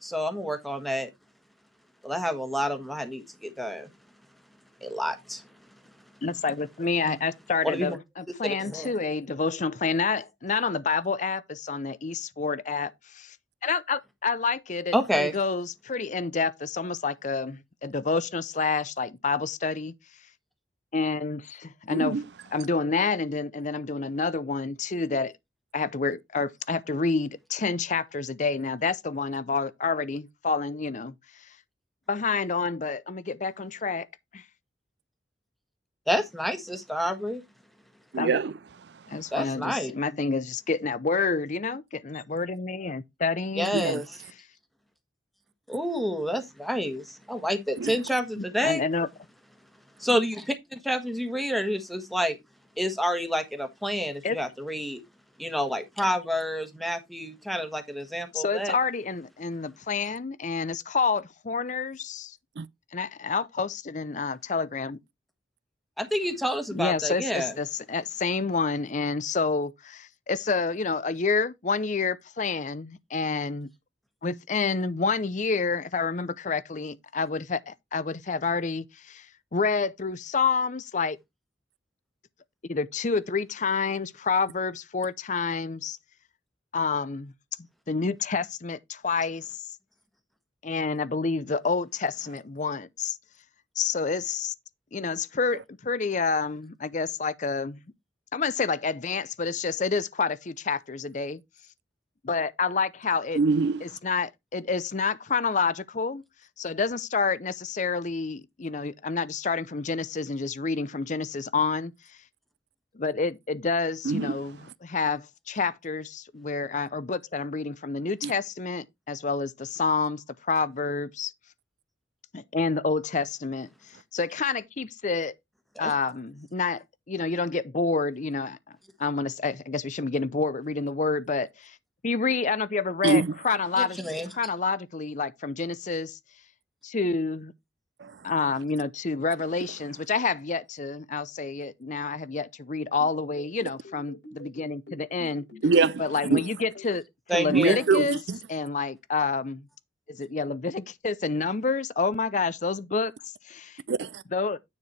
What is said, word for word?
So I'm gonna work on that. But I have a lot of them I need to get done. A lot. It's like with me, I, I started a, a plan too, a devotional plan, not not on the Bible app, it's on the Eastward app. And I, I, I like it. It, okay. It goes pretty in depth. It's almost like a, a devotional slash like Bible study. And I know mm-hmm. I'm doing that, and then and then I'm doing another one too that I have to wear, or I have to read ten chapters a day. Now that's the one I've al- already fallen, you know, behind on, but I'm gonna get back on track. That's nice, Sister Aubrey. Yeah. That's, That's nice. Just, my thing is just getting that word, you know, getting that word in me and studying. Yes. And... Ooh, that's nice. I like that. Ten chapters a day? And, and, uh, so do you pick the chapters you read, or just it's like, it's already like in a plan that you have to read, you know, like Proverbs, Matthew, kind of like an example so of that? So it's already in, in the plan, and it's called Horner's, and I, I'll post it in uh, Telegram. I think you told us about yeah, that. So it's, yeah, it's the same one, and so it's a you know a year, one year plan, and within one year, if I remember correctly, I would have I would have already read through Psalms like either two or three times, Proverbs four times, um, the New Testament twice, and I believe the Old Testament once. So it's You know, it's per, pretty, um, I guess, like a, I wouldn't say like advanced, but it's just, it is quite a few chapters a day. But I like how it mm-hmm. it's not, it, it's not chronological. So it doesn't start necessarily, you know, I'm not just starting from Genesis and just reading from Genesis on, but it, it does, mm-hmm. you know, have chapters where, I, or books that I'm reading from the New Testament, as well as the Psalms, the Proverbs, and the Old Testament. So it kind of keeps it um, not, you know, you don't get bored. You know, I don't want to say, I guess we shouldn't be getting bored with reading the word, but if you read, I don't know if you ever read chronologically, chronologically, like from Genesis to, um, you know, to Revelations, which I have yet to, I'll say it now, I have yet to read all the way, you know, from the beginning to the end. Yeah. But like when you get to, to Leviticus and like, um, Is it yeah Leviticus and Numbers? Oh my gosh, those books, those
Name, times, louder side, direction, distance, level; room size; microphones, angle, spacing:
voice 1, 0.0-1.1 2.0-3.9 4.8-5.4 7.6-8.0 8.4-8.9 14.9-15.3 36.1-37.4 39.3-39.9 43.6-44.1 45.7-48.8 50.0-52.4 52.8-55.0 55.4-58.7 66.0-67.5 125.8-125.9 133.8-134.3 147.3-147.8, equal, ahead, 1.3 m, -29 dB
voice 2, 6.2-13.4 13.6-19.9 20.9-22.2 22.5-25.3 25.7-31.6 32.1-34.1 34.3-34.4 38.2-38.4 39.1-44.0 48.4-49.1 54.2-54.4 58.3-62.4 62.9-65.0 66.7-73.7 74.2-79.3 79.5-81.2 82.6-86.0 86.7-87.3 87.9-89.6 90.6-93.2 93.8-94.5 94.9-97.8 98.3-101.4 102.2-103.4 103.8-106.2 106.6-111.9 112.9-121.3 122.3-123.7 124.1-125.3 125.8-128.6 129.0-131.8 132.0-134.0 134.3-136.2 136.8-137.5 138.2-145.4 146.0-147.0 147.3-148.2 148.5-149.7 150.1-153.1 153.4-153.8 154.3-154.6, left 4 dB, 45° left, 0.6 m, -28 dB
voice 3, 21.9-22.2 38.1-38.5 43.7-44.0 47.8-48.0 62.6-62.7 103.4-103.8 114.0-114.4 118.2-118.3 133.0-133.3 138.0-138.2 145.6-146.0 146.3-146.4 147.5-148.4 153.9-154.2, right 4 dB, 70° right, 0.5 m, -23 dB
sound 1, 143.0-146.8, equal, 80° left, 6.4 m, -45 dB
9.7 x 4.7 x 4.3 m
head